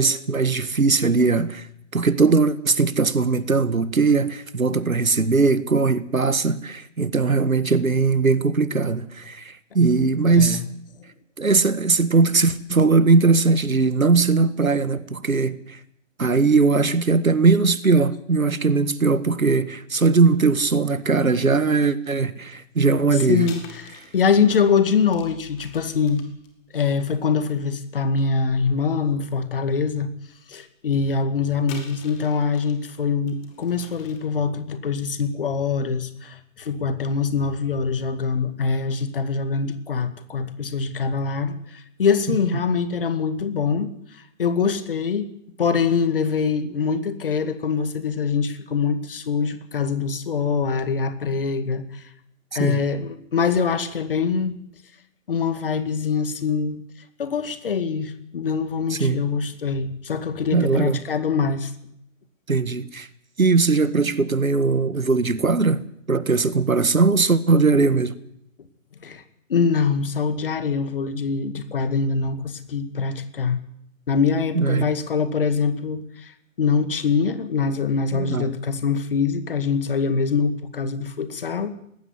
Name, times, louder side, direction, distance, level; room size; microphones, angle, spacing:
voice 1, 0.0-1.7 1.9-10.6 11.4-15.8 16.2-23.5 52.6-52.8 58.9-59.2 60.5-61.0 62.5-63.1 63.4-65.8 66.1-68.1 74.6-74.9 78.1-78.5, right 4 dB, 80° right, 1.8 m, -20 dB
voice 2, 10.3-10.7 23.1-26.2 26.7-30.1 30.5-45.3 45.6-52.1 52.5-54.5 55.3-56.8 57.2-61.7 69.0-69.2 69.5-73.6 74.1-81.7, left 5 dB, 40° left, 2.1 m, -24 dB
sound 1, 21.8-22.0 23.4-28.1 28.7-29.3 29.7-29.8 31.6-32.8 33.3-34.4, left 7 dB, 15° left, 2.2 m, -46 dB
20.0 x 16.0 x 9.8 m
figure-of-eight pair, 150°, 41 cm